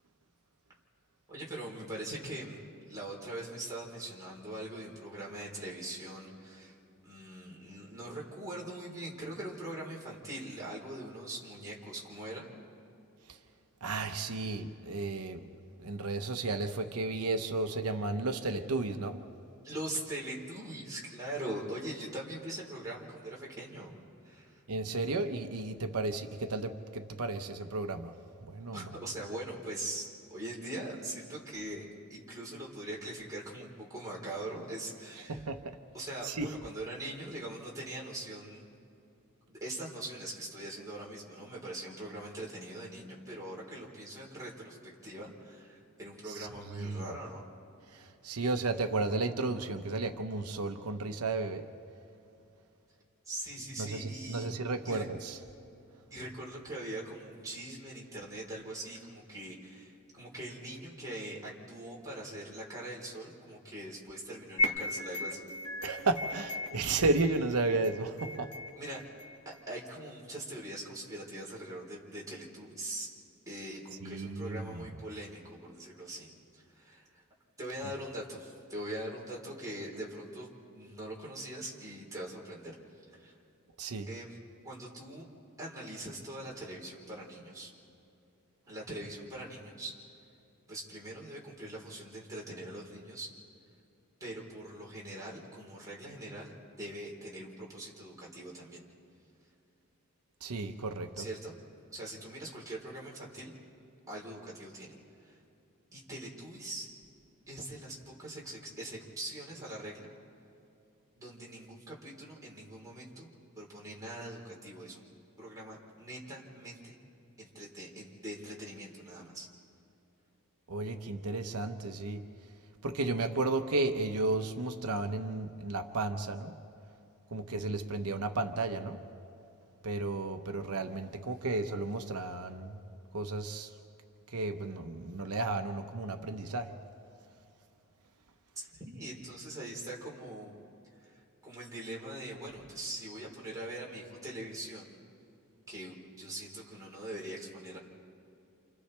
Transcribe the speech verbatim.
Oye, pero me parece que la otra vez me estabas mencionando algo de un programa de televisión. Mm, no recuerdo muy bien, creo que era un programa infantil, algo de unos muñecos, ¿cómo era? Ay, sí, eh, en redes sociales fue que vi eso, se llaman los Teletubbies, ¿no? Los Teletubbies, claro. Oye, yo también vi ese programa cuando era pequeño. ¿En serio? ¿Y, y te parece, y qué tal te, qué te parece ese programa? Bueno, O malo. sea, bueno, pues hoy en día siento que incluso lo podría clasificar como un poco macabro. Es, o sea, bueno, Sí. cuando era niño, digamos, no tenía noción, estas nociones que estoy haciendo ahora mismo, ¿no? Me parecía un programa entretenido de niño, pero ahora que lo pienso en retrospectiva, era un programa muy Sí. raro, ¿no? Sí, o sea, ¿te acuerdas de la introducción que salía como un sol con risa de bebé? Sí, sí, No sé si, no sé si sí. Y, y, recuerdas. re- y recuerdo que había como un chisme en internet, algo así, como que, como que el niño que actuó para hacer la cara del sol, como que después terminó en la cárcel, algo así. En serio, yo no sabía eso. Mira, ha- hay como muchas teorías conspirativas alrededor de, de Teletubbies, eh, como que es un programa muy Sí. polémico, por decirlo así. Te voy a dar un dato, te voy a dar un dato que de pronto no lo conocías y te va a sorprender. Em, Sí. Cuando tú analizas toda la televisión para niños, la televisión para niños, pues primero debe cumplir la función de entretener a los niños, pero por lo general, como regla general, debe tener un propósito educativo también, Sí, correcto. ¿cierto? O sea, si tú miras cualquier programa infantil, algo educativo tiene. Y Teletubbies es de las pocas ex- ex- excepciones a la regla donde ningún capítulo en ningún momento propone nada educativo. Es un programa netamente entrete- en- de entretenimiento nada más. Oye, qué interesante, sí. Porque yo me acuerdo que ellos mostraban en, en la panza, ¿no? Como que se les prendía una pantalla, ¿no? Pero, pero realmente como que solo mostraban cosas que pues, no, no le dejaban a uno como un aprendizaje. Y entonces ahí está como, como el dilema de, bueno, pues si voy a poner a ver a mi hijo televisión, que yo siento que uno no debería exponer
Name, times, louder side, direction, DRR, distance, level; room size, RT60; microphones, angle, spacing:
voice 1, 1.3-6.8 7.0-12.5 19.6-23.9 24.2-24.6 28.7-35.5 35.9-38.7 39.5-47.4 53.3-54.5 54.8-55.0 56.1-65.5 68.7-69.0 69.7-73.1 73.5-77.2 77.6-82.7 83.1-83.3 84.1-84.4 84.6-85.3 85.6-87.7 88.7-89.9 90.7-93.3 94.2-96.5 96.8-98.8 101.2-101.5 101.9-103.5 104.1-105.0 105.2-105.3 105.9-106.9 107.5-110.1 111.2-115.1 115.4-116.9 117.4-119.5 138.6-140.6 141.0-145.0 145.7-147.8, right 1 dB, 15° right, -4 dB, 4.0 m, -42 dB
voice 2, 13.8-15.4 15.8-19.2 24.7-28.1 28.4-29.0 35.3-35.8 36.2-36.5 46.2-46.5 46.7-47.1 47.9-51.6 53.8-55.4 65.8-68.5 74.0-74.8 83.8-84.1 100.4-101.3 120.7-122.2 122.8-126.5 127.3-129.0 129.8-132.8 133.1-133.7 134.3-136.7, right 3 dB, 90° right, 6 dB, 0.9 m, -33 dB
sound 1, 64.6-69.6, left 2 dB, 85° left, 1.7 m, -37 dB
29.5 x 28.5 x 3.4 m, 2.7 s
head